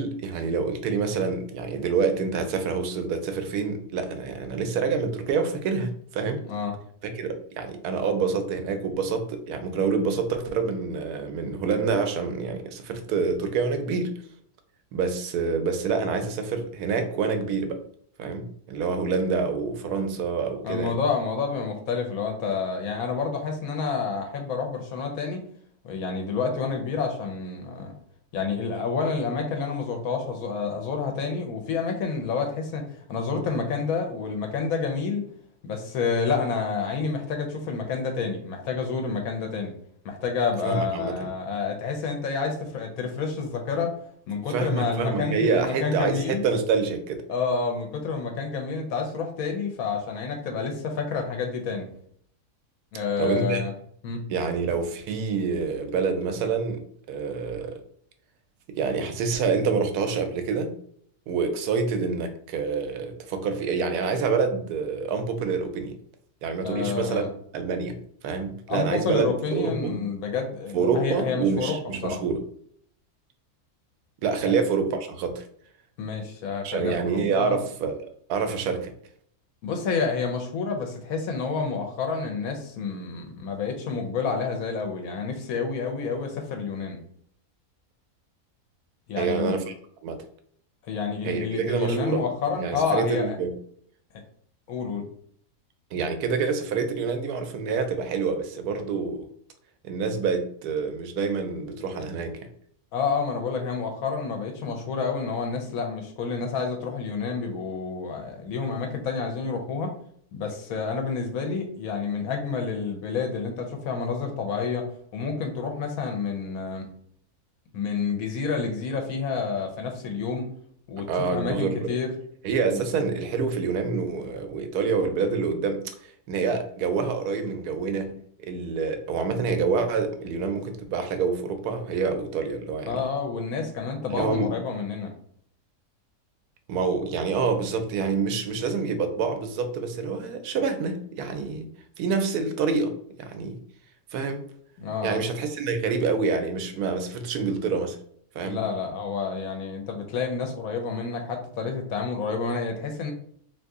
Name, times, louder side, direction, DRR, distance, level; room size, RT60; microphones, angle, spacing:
voice 1, 0.0-6.4 7.0-14.1 14.9-17.8 18.2-20.9 40.6-41.3 44.5-47.2 53.2-53.7 54.3-56.8 57.1-57.8 58.7-60.7 61.3-66.0 66.4-67.2 67.5-69.3 69.5-70.0 70.7-72.4 74.2-75.4 76.6-78.9 89.2-89.6 90.0-90.2 91.2-93.5 95.9-99.3 99.8-102.4 121.1-121.9 122.4-125.8 126.3-133.0 134.1-134.5 136.7-141.7 142.0-142.9 143.2-143.6 144.1-144.4 145.0-148.0 148.3-148.6, right 5 dB, 85° right, 7 dB, 1.1 m, -27 dB
voice 2, 20.6-25.4 25.8-27.9 28.3-35.3 35.6-39.7 40.0-43.9 44.3-46.5 47.3-51.9 52.9-53.7 54.0-54.2 66.6-67.3 68.7-71.8 72.0-72.2 74.4-74.5 76.0-77.6 79.6-87.0 89.1-89.5 90.8-93.4 94.7-95.0 102.9-109.9 110.3-116.8 117.7-120.5 120.9-122.1 122.7-122.8 132.9-135.1 144.8-145.2 148.4-153.1, left 5 dB, 75° left, 4 dB, 1.1 m, -29 dB
2.8 x 2.7 x 3.5 m, 0.63 s
omnidirectional pair, 1.6 m